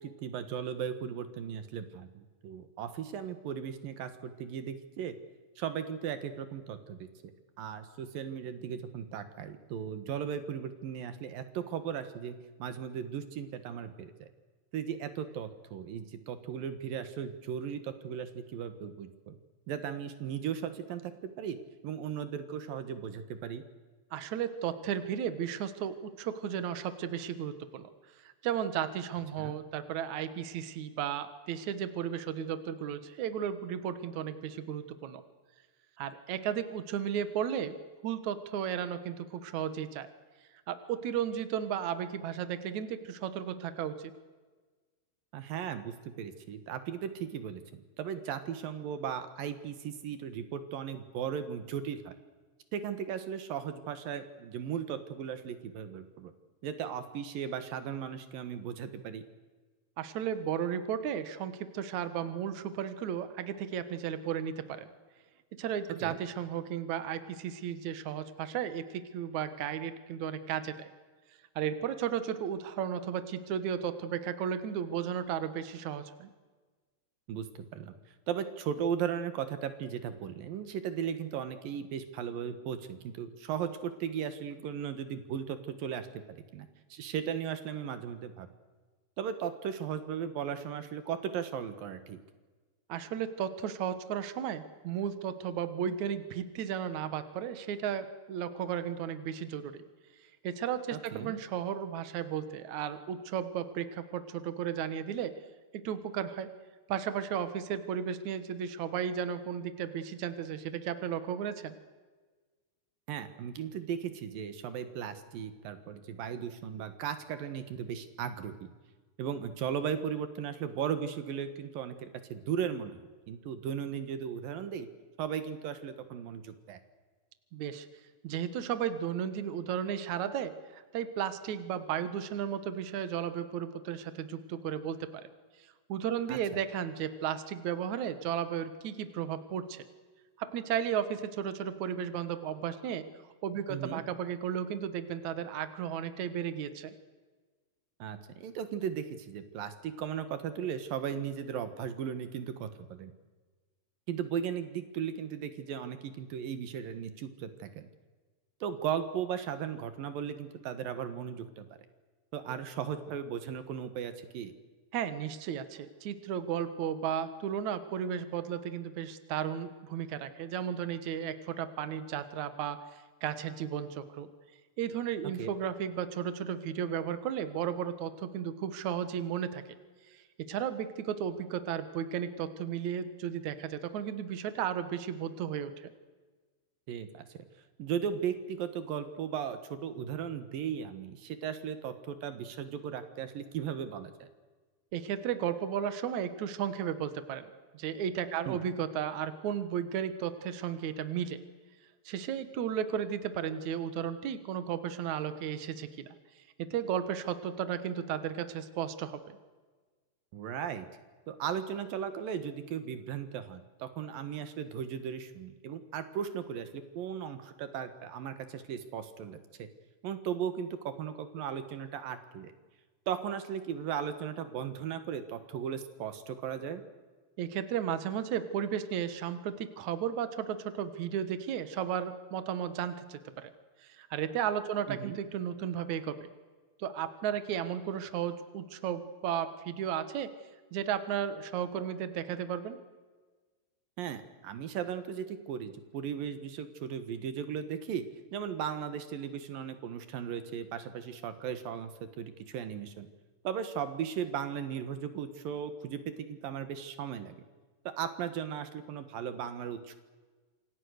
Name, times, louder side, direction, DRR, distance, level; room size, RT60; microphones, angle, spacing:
voice 1, 0.0-5.2 5.6-7.3 7.6-14.3 14.7-19.4 19.7-21.6 21.8-23.6 29.4-29.5 45.3-52.1 52.7-56.3 56.6-59.2 66.0-66.2 77.3-77.9 78.3-88.5 89.2-92.2 100.9-101.4 113.1-118.7 119.2-123.0 123.3-124.9 125.2-126.8 136.3-136.4 143.7-144.0 148.0-153.1 154.1-157.9 158.6-161.7 162.3-164.5 175.4-175.5 186.9-187.2 187.8-194.3 198.5-198.6 210.3-210.9 211.3-219.7 220.0-222.5 223.1-226.8 234.9-235.2 244.0-248.0 248.3-253.1 253.4-257.4 257.8-260.0, right 8 dB, 85° right, 10 dB, 3.4 m, -37 dB
voice 2, 24.1-27.9 28.4-35.2 36.0-37.8 38.0-40.1 40.7-44.0 60.0-64.9 65.6-70.9 71.6-76.3 92.9-99.8 100.4-105.3 105.7-106.5 106.9-111.8 127.5-127.9 128.2-135.3 135.9-139.8 140.4-143.0 143.4-146.9 164.9-174.3 174.8-179.6 180.1-185.9 194.9-197.5 197.7-201.4 202.1-206.1 206.6-209.4 227.4-233.5 234.0-236.2 236.8-240.3 240.7-242.8, right 9 dB, 65° right, 11 dB, 2.6 m, -34 dB
27.5 x 26.5 x 6.6 m, 1.3 s
omnidirectional pair, 3.9 m